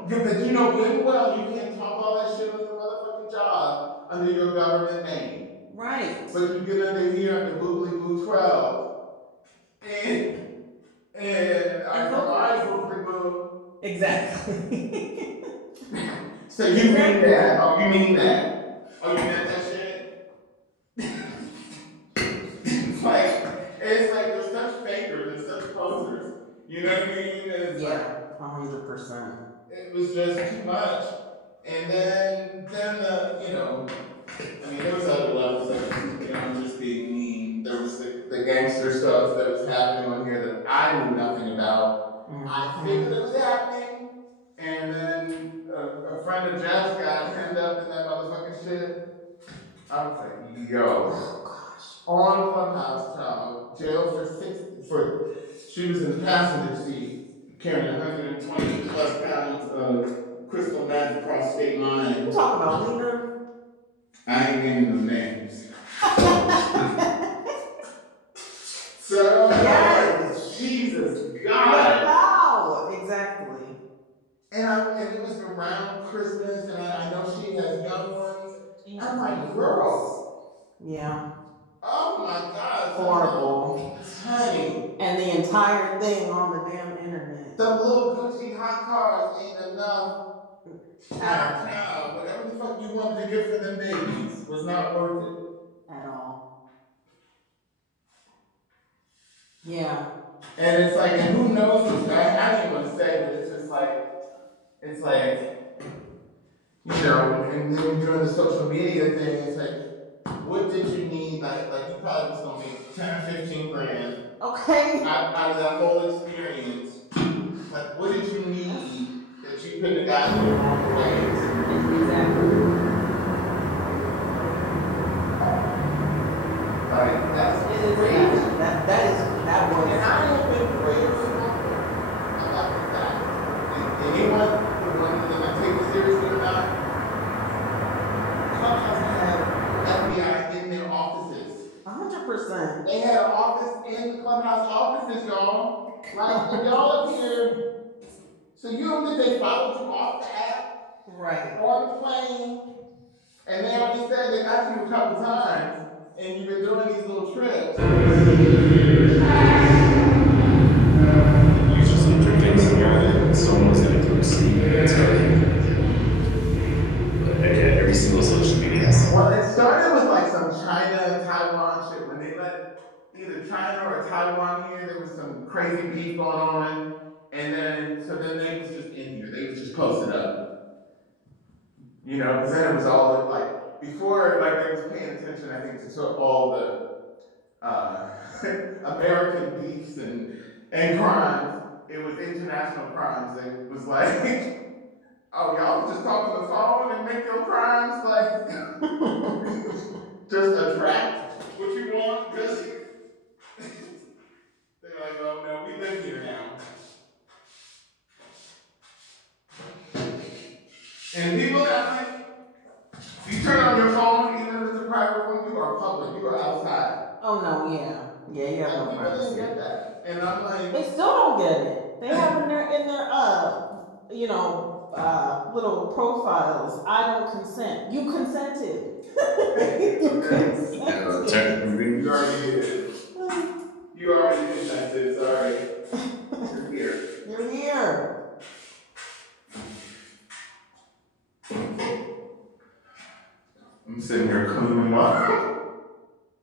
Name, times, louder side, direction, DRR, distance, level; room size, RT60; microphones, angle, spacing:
voice 1, 0.0-3.8 4.1-5.4 6.3-8.8 9.8-10.4 11.1-13.4 15.9-16.2 16.5-18.5 18.9-20.0 21.0-21.8 22.2-22.3 22.6-26.3 26.7-28.1 29.7-31.1 31.6-34.0 34.3-41.9 42.4-44.0 44.6-49.0 49.4-49.6 49.9-51.1 52.1-55.1 55.6-57.1 57.6-60.1 60.5-62.3 64.3-66.3 66.5-66.8 68.3-70.1 70.4-72.0 74.5-78.5 79.0-80.0 81.8-83.5 83.9-84.8 87.6-90.1 91.0-95.3 99.6-99.7 100.4-103.9 104.8-105.5 105.8-105.9 106.8-109.7 110.4-114.2 115.0-121.4 125.4-125.8 126.9-128.5 129.8-131.8 132.4-133.2 133.7-136.7 138.5-139.4 139.8-141.5 142.8-145.7 146.1-147.5 148.6-150.6 151.5-152.6 153.5-155.7 156.1-157.7 158.5-159.6 168.8-172.5 173.1-176.8 177.3-180.3 182.0-183.4 183.8-186.7 187.6-188.5 188.8-190.4 190.7-191.5 191.9-194.4 195.3-198.7 200.3-201.0 201.4-202.8 203.4-203.9 204.8-206.9 207.5-207.7 208.2-208.5 209.0-209.1 209.5-212.2 213.0-217.0 218.6-220.7 222.1-222.3 229.5-229.7 230.0-230.5 231.9-233.0 233.9-236.0 236.5-237.2 238.4-239.2 239.5-240.4 241.4-241.9 242.9-243.2 243.9-245.4, equal, 55° left, -7 dB, 0.8 m, -24 dB
voice 2, 5.7-6.4 11.9-12.8 13.8-15.5 16.7-17.5 27.7-28.1 28.4-29.3 42.3-43.1 51.1-52.0 62.2-63.2 66.0-66.1 66.5-66.6 67.0-67.1 67.4-67.6 69.6-70.8 71.7-73.7 78.9-79.5 80.8-81.2 83.0-83.8 85.0-87.5 90.7-90.8 91.2-91.8 95.9-96.3 99.6-100.0 114.4-115.0 118.7-118.8 121.7-122.7 123.3-124.6 127.7-129.9 130.5-131.1 141.9-142.8 146.0-146.6 151.1-151.5 198.8-199.5 217.2-219.5 220.7-223.8 224.1-230.5 230.8-231.0 231.2-231.3 233.2-233.5 235.9-236.5 237.3-238.0, right 1 dB, 25° right, -4 dB, 0.4 m, -25 dB
sound 1, 120.2-140.1, equal, 25° left, 0.6 m, -25 dB
sound 2, 157.8-169.1, equal, 5° right, 0.9 m, -16 dB
voice 3, 161.5-166.0 167.2-169.1 230.9-232.2, left 1 dB, 85° left, 1 dB, 0.6 m, -24 dB
3.7 x 2.9 x 3.4 m, 1.2 s
head